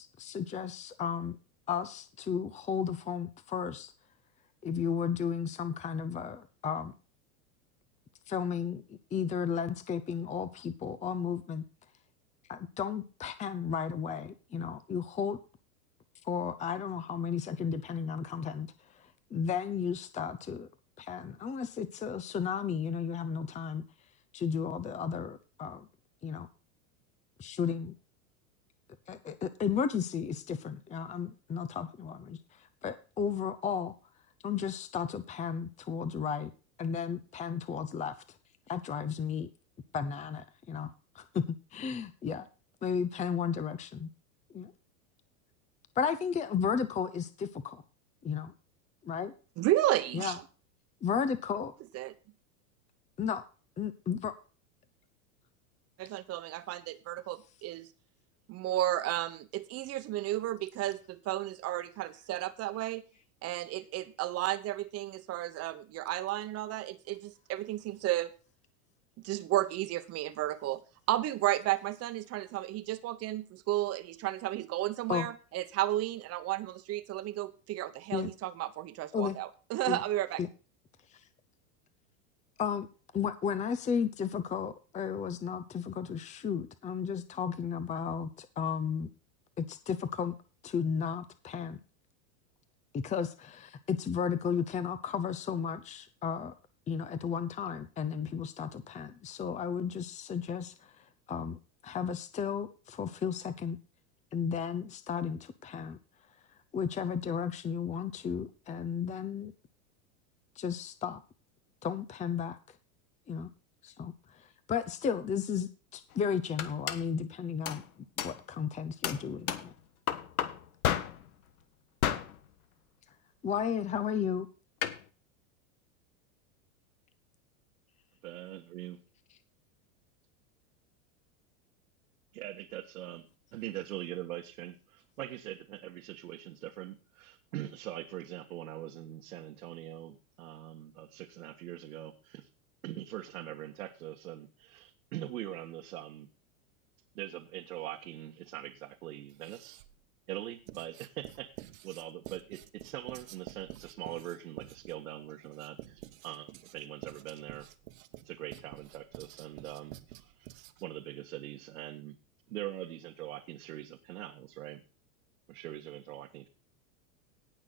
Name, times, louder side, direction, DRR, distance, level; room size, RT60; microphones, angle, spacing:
voice 1, 0.0-1.4 1.7-3.9 4.6-6.9 8.3-11.6 12.5-15.4 16.2-18.7 18.9-20.7 21.0-23.8 24.3-25.9 26.2-26.5 27.4-27.9 29.1-33.9 34.4-36.5 36.8-38.2 38.7-39.5 39.9-42.5 42.8-44.1 44.5-44.7 46.0-47.8 48.2-48.5 49.0-49.3 50.1-50.4 51.0-51.7 53.2-53.4 53.8-54.3 75.1-75.3 78.1-78.3 79.1-79.4 79.9-80.0 80.4-80.5 81.1-81.2 82.6-82.9 83.1-89.1 89.6-90.4 90.6-91.8 92.9-96.5 96.9-101.6 101.8-103.8 104.3-106.0 106.7-109.5 110.6-111.2 111.8-112.8 113.3-113.5 113.8-119.7 123.4-124.5, left 7 dB, 15° left, 13 dB, 0.8 m, -34 dB
voice 2, 49.6-50.4 51.9-52.1 56.0-57.9 58.5-63.0 63.4-68.3 69.2-70.8 71.1-80.4, right 14 dB, 35° right, 11 dB, 1.1 m, -33 dB
sound 1, 116.1-116.2 116.6-117.0 117.7-117.9 118.2-118.4 119.0-119.8 120.1-121.3 122.0-122.4 124.8-125.0, left 10 dB, 85° left, 1.4 m, -32 dB
voice 3, 128.2-129.0 132.3-133.3 133.5-142.5 142.8-146.3 147.1-149.8 150.3-157.7 158.2-160.5 160.8-162.2 162.5-164.8 165.5-166.5, right 13 dB, 85° right, 1 dB, 1.6 m, -42 dB
Writing, 149.3-150.0 150.7-161.0, right 15 dB, 70° right, 1.3 m, -49 dB
18.5 x 6.2 x 4.0 m, 0.35 s
supercardioid pair, 130°, 42 cm